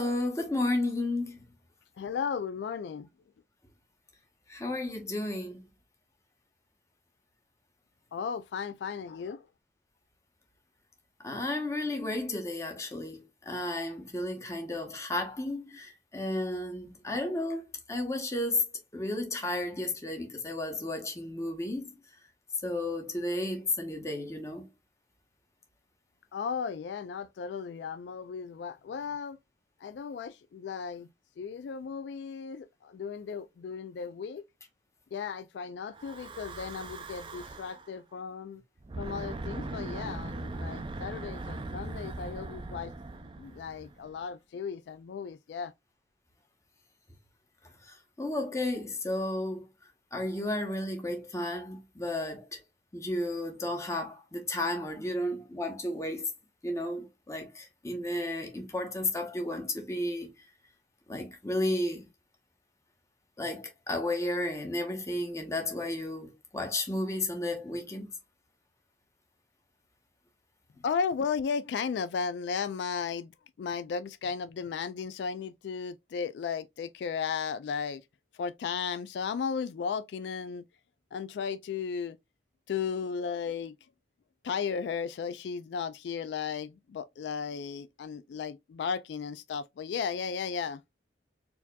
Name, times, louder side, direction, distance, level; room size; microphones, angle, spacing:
voice 1, 0.0-1.4 4.5-5.7 11.2-18.7 18.9-22.2 22.6-24.7 47.6-52.6 52.9-56.3 56.6-60.3 61.1-62.1 63.4-68.1, left 1 dB, 15° left, 0.9 m, -33 dB
voice 2, 2.0-3.1 8.1-9.4 26.3-29.4 29.8-31.1 31.4-34.4 35.1-38.6 39.0-42.9 43.4-45.7 70.8-73.3 73.6-78.0 78.4-80.6 81.1-82.2 82.7-83.7 84.4-90.8, left 6 dB, 75° left, 0.3 m, -35 dB
Breathing / Wind, 35.9-37.9 38.8-44.2, right 2 dB, 30° right, 0.4 m, -40 dB
4.3 x 2.7 x 2.3 m
head